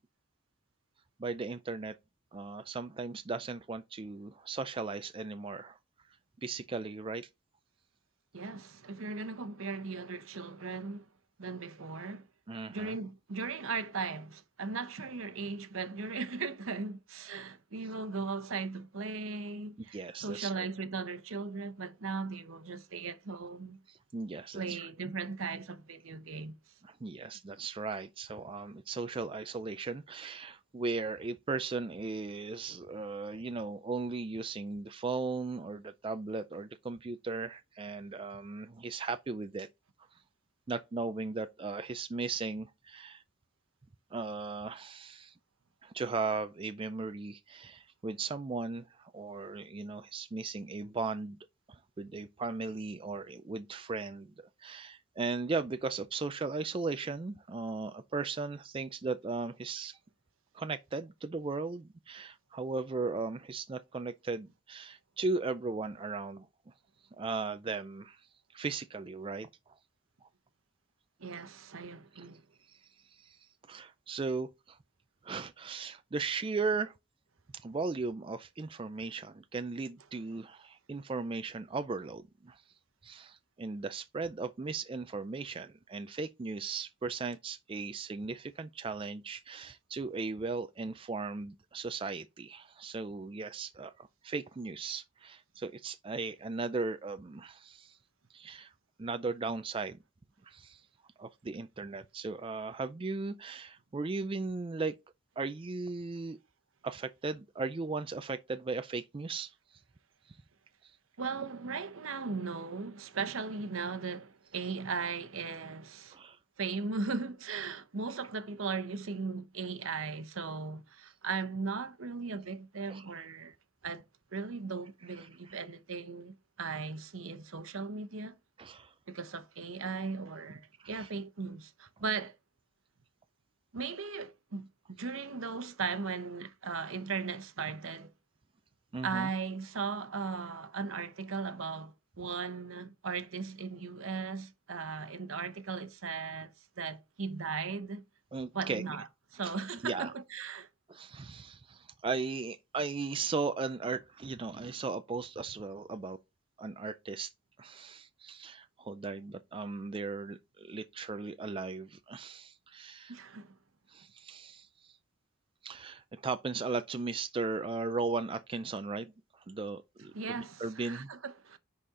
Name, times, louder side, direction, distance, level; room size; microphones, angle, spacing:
voice 1, 1.2-1.9 2.3-5.8 6.4-7.3 12.5-13.0 19.9-20.7 23.9-24.8 26.8-39.7 40.7-43.2 44.1-45.3 45.8-51.4 51.7-54.3 54.6-60.0 60.5-66.5 67.2-68.2 68.5-69.7 72.1-72.3 72.7-72.8 73.1-73.4 73.7-74.8 75.2-76.9 77.5-82.6 83.0-98.0 98.3-98.7 99.0-100.0 100.4-100.8 101.2-104.9 105.4-106.4 106.8-109.8 110.3-110.4 110.8-110.9 116.1-116.4 122.9-123.0 125.1-125.6 128.6-128.9 130.8-131.1 138.9-139.3 148.3-148.8 149.8-150.1 150.9-156.2 156.6-157.3 157.6-163.2 163.9-164.9 165.6-171.1, right 4 dB, 25° right, 0.3 m, -37 dB
voice 2, 8.3-11.1 11.4-12.2 12.7-23.8 24.5-26.5 71.2-72.4 111.2-116.2 116.6-123.6 123.8-124.0 124.3-128.3 129.1-132.4 133.7-138.1 139.0-148.0 148.5-150.7 163.1-163.5 170.1-171.6, right 4 dB, 80° right, 0.8 m, -38 dB
10.0 x 4.2 x 3.7 m
head